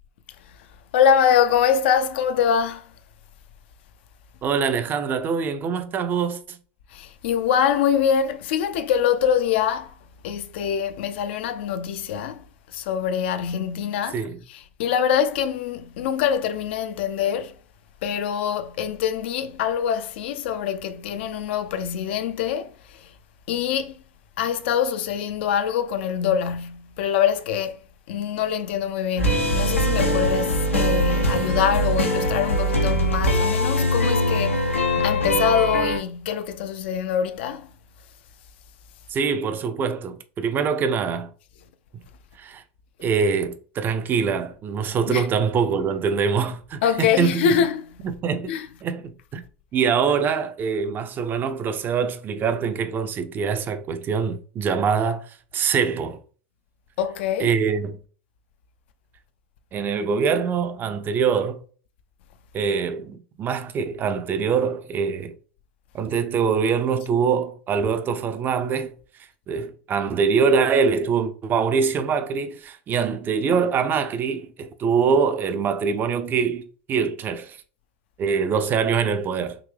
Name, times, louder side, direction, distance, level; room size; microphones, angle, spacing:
voice 1, 0.9-2.9 6.9-9.9 10.2-12.4 12.7-17.5 18.0-23.1 23.5-23.9 24.4-27.8 28.1-34.7 35.0-37.7 45.1-45.3 46.8-48.0 48.5-48.7 57.0-57.6, left 8 dB, 60° left, 0.5 m, -24 dB
voice 2, 4.4-6.6 14.1-14.4 39.1-41.3 42.4-42.6 43.0-47.6 48.0-48.5 48.8-49.4 49.7-56.2 57.4-58.0 59.7-61.6 62.5-65.3 65.9-68.9 69.5-77.6 78.2-79.6, right 6 dB, 30° right, 0.5 m, -24 dB
sound 1, 29.2-36.0, equal, 90° left, 0.8 m, -22 dB
3.8 x 2.7 x 3.2 m
figure-of-eight pair, 85°, 7 cm